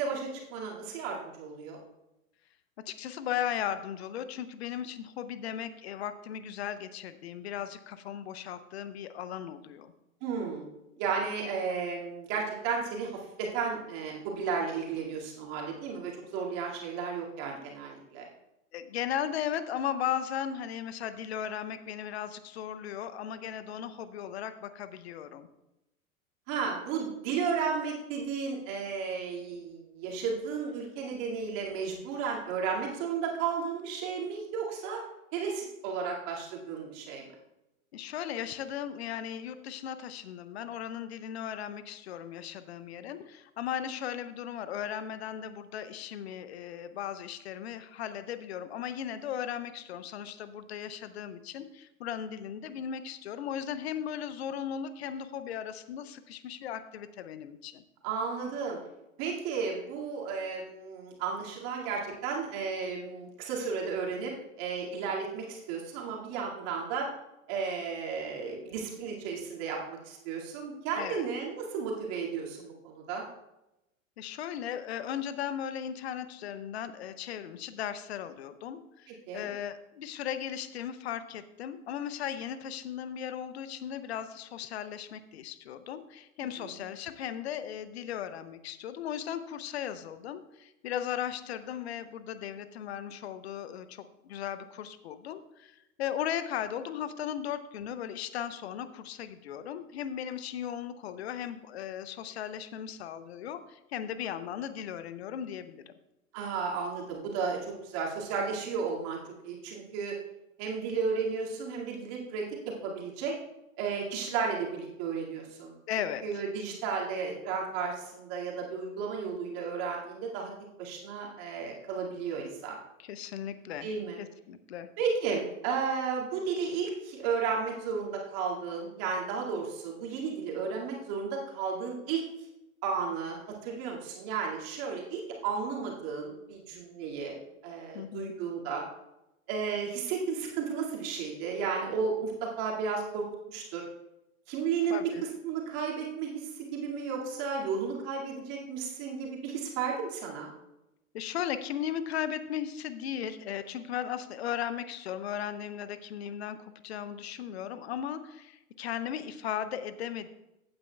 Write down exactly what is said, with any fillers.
başa çıkmana nasıl yardımcı oluyor? Açıkçası bayağı yardımcı oluyor. Çünkü benim için hobi demek, eee, vaktimi güzel geçirdiğim, birazcık kafamı boşalttığım bir alan oluyor. Hımm. Yani, eee, gerçekten seni hafifleten, eee, hobilerle ilgileniyorsun o hâlde, değil mi? Böyle çok zorlayan şeyler yok yani genellikle. Eee, genelde evet ama bazen, hani, mesela dil öğrenmek beni birazcık zorluyor ama gene de ona hobi olarak bakabiliyorum. Ha, bu dil öğrenmek dediğin, eee, yaşadığın ülke nedeniyle mecburen öğrenmek zorunda kaldığın bir şey mi yoksa heves olarak başladığın bir şey mi? E, şöyle, yaşadığım, yani, yurt dışına taşındım ben. Oranın dilini öğrenmek istiyorum yaşadığım yerin ama, hani, şöyle bir durum var, öğrenmeden de burada işimi, eee, bazı işlerimi halledebiliyorum ama yine de öğrenmek istiyorum. Sonuçta burada yaşadığım için buranın dilini de bilmek istiyorum. O yüzden hem böyle zorunluluk hem de hobi arasında sıkışmış bir aktivite benim için. Anladım. Peki, bu, emm, anlaşılan gerçekten, emm, kısa sürede öğrenip, eee, ilerletmek istiyorsun ama bir yandan da, eee, disiplin içerisinde yapmak istiyorsun. Evet. Kendini nasıl motive ediyorsun bu konuda? E, şöyle, eee, önceden böyle internet üzerinden, eee, çevrim içi dersler alıyordum. Peki. Eee, bir süre geliştiğimi fark ettim ama mesela yeni taşındığım bir yer olduğu için de biraz da sosyalleşmek de istiyordum. Hı Hem hı. sosyalleşip hem de, eee, dili öğrenmek istiyordum. O yüzden kursa yazıldım. Biraz araştırdım ve burada devletin vermiş olduğu, ııı, çok güzel bir kurs buldum. Eee, oraya kaydoldum. Haftanın dört günü böyle işten sonra kursa gidiyorum. Hem benim için yoğunluk oluyor hem, eee, sosyalleşmemi sağlıyor hem de bir yandan da dil öğreniyorum diyebilirim. A, anladım. Bu da çok güzel. Sosyalleşiyor olman çok iyi. Çünkü hem dil öğreniyorsun hem de dili pratik yapabilecek, eee, kişilerle de birlikte öğreniyorsun. Evet, Çünkü dijitalde ekran karşısında ya da bir uygulama yoluyla öğrendiğinde daha tek başına, eee, kalabiliyor insan, kesinlikle, değil mi? kesinlikle. Peki, eee, bu dili ilk öğrenmek zorunda kaldığın, yani, daha doğrusu bu yeni dili öğrenmek zorunda kaldığın ilk anı hatırlıyor musun? Yani, şöyle, ilk anlamadığın bir cümleyi, Hı eee, hı. duyduğunda, eee, hissettiğin sıkıntı nasıl bir şeydi? Yani, o mutlaka biraz korkutmuştur. Kimliğinin bir Tabii. kısmını kaybetme hissi gibi mi yoksa yolunu kaybedecekmişsin gibi bir his verdi mi sana? E, şöyle, kimliğimi kaybetme hissi değil, eee, çünkü ben aslında öğrenmek istiyorum. Öğrendiğimde de kimliğimden kopacağımı düşünmüyorum ama kendimi ifade edemediğim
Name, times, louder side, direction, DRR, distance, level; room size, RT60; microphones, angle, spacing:
voice 1, 0.0-1.8 10.2-10.7 11.0-18.3 26.5-35.0 35.3-37.3 58.0-58.8 59.2-67.1 67.5-73.2 79.3-79.5 86.6-86.7 106.3-109.2 109.4-110.1 110.6-113.4 113.8-115.7 116.2-120.5 120.8-122.8 123.8-124.2 125.0-132.2 132.8-137.4 137.6-138.8 139.5-143.8 144.5-145.1 145.4-150.5, right 5 dB, 35° right, -2 dB, 2.2 m, -33 dB
voice 2, 2.9-9.9 18.7-25.5 37.9-57.8 71.0-71.3 74.2-105.9 115.9-116.4 123.0-123.9 124.2-124.9 137.9-138.3 144.9-145.2 151.1-160.3, left 9 dB, 50° left, 12 dB, 0.7 m, -37 dB
15.0 x 8.8 x 2.3 m, 0.92 s
figure-of-eight pair, 100°, 42 cm